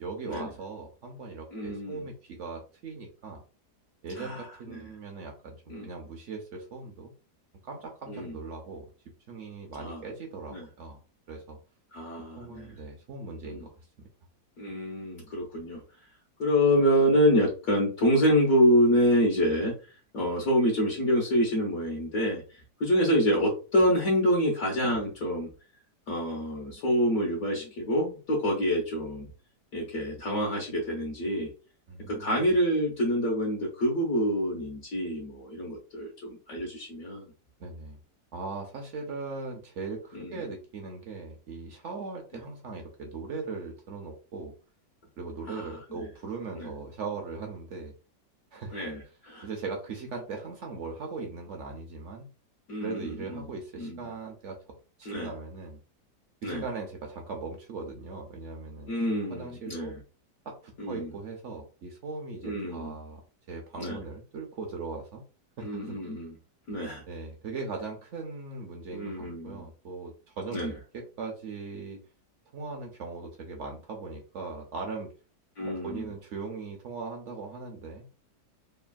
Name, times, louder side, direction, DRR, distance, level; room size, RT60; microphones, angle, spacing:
voice 1, 0.0-3.4 4.0-7.1 7.6-8.9 9.3-11.0 11.3-11.6 12.4-13.7 14.0-14.1 31.9-32.5 37.6-38.0 38.3-44.5 45.2-47.9 48.5-48.9 49.4-52.3 52.8-54.6 55.0-55.8 56.4-58.9 59.3-59.9 60.5-63.2 63.5-65.2 65.6-65.9 67.1-72.0 72.5-75.1 75.7-78.2, right 4 dB, 70° right, 2 dB, 0.7 m, -39 dB
voice 2, 1.5-2.0 4.2-4.8 5.7-5.9 8.1-8.4 9.8-10.0 10.5-10.7 11.9-12.7 13.4-13.7 14.6-15.8 16.4-19.7 20.1-22.4 22.8-25.5 26.1-29.3 29.7-31.5 32.0-37.3 40.1-40.4 45.5-46.0 46.6-46.7 48.7-49.5 52.7-53.4 53.8-54.0 55.1-55.3 56.4-56.6 58.9-60.0 60.8-61.1 62.4-62.9 63.8-64.0 65.6-66.4 66.7-67.0 68.9-69.7 70.5-70.7 75.6-76.1, equal, 65° left, -3 dB, 1.1 m, -27 dB
3.3 x 2.3 x 2.2 m, 0.35 s
omnidirectional pair, 1.8 m